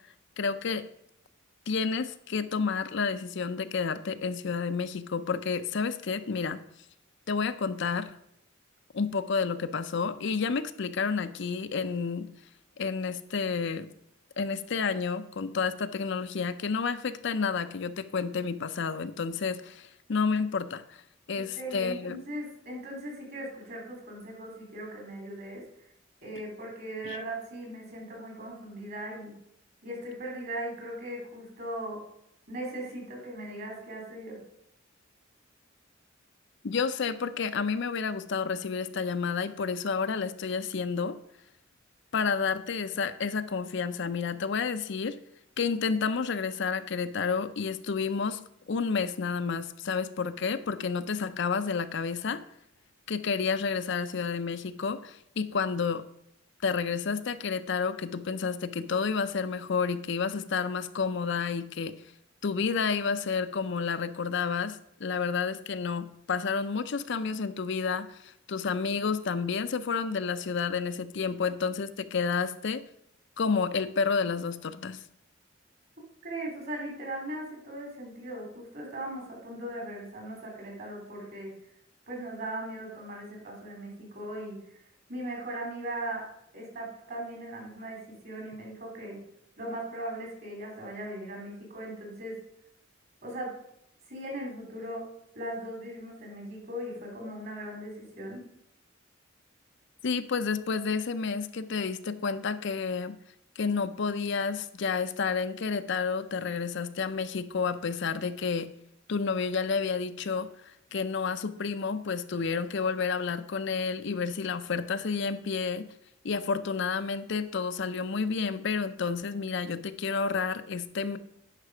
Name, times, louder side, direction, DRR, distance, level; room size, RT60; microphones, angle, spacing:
voice 1, 0.4-0.9 1.7-6.6 7.3-8.1 8.9-12.3 12.8-13.9 14.4-21.0 21.3-22.2 27.0-27.2 36.6-41.2 42.1-45.2 45.6-48.4 48.7-52.4 53.1-56.0 56.6-62.0 62.4-72.8 73.4-75.0 100.0-103.1 103.6-108.7 109.1-115.9 116.2-121.2, left 5 dB, 65° left, 11 dB, 0.5 m, -30 dB
voice 2, 21.4-25.6 26.2-29.3 29.8-32.0 32.5-34.4 76.2-81.5 82.1-84.6 85.1-86.2 86.5-88.0 88.2-89.2 89.6-92.4 93.2-93.5 94.1-95.0 95.4-98.4, right 1 dB, 55° right, 0 dB, 3.6 m, -38 dB
9.8 x 5.8 x 4.9 m, 0.75 s
head